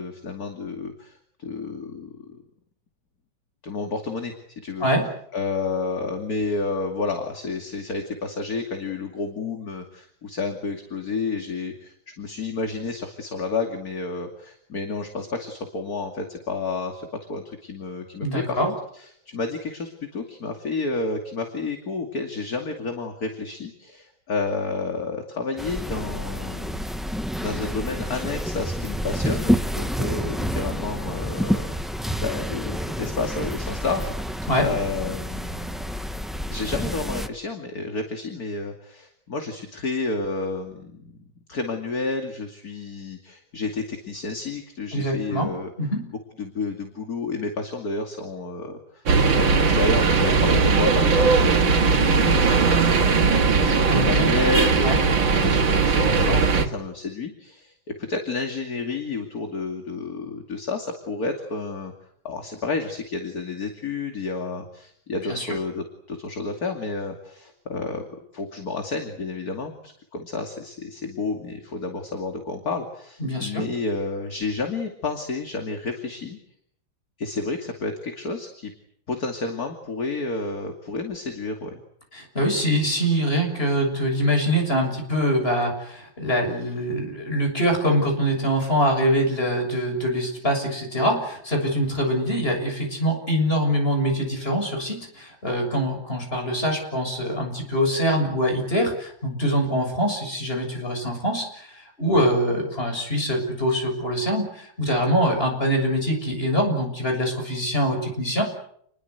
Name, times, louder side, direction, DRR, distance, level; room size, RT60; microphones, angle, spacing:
voice 1, 0.0-2.4 3.6-4.9 5.3-26.8 27.4-35.9 36.5-45.7 46.4-61.9 62.2-68.0 68.3-76.4 77.2-78.7 79.1-81.8 102.1-102.2, left 3 dB, 50° left, 4 dB, 3.0 m, -30 dB
voice 2, 18.2-18.7 34.5-34.7 44.9-45.5 45.8-46.0 53.9-54.3 54.8-55.0 65.3-65.5 73.2-73.6 82.1-108.4, equal, 30° left, 3 dB, 7.1 m, -24 dB
sound 1, 25.6-37.3, equal, ahead, 0.5 m, -28 dB
sound 2, 49.1-56.7, right 4 dB, 80° right, 2.8 m, -19 dB
29.5 x 21.0 x 8.1 m, 0.70 s
omnidirectional pair, 2.1 m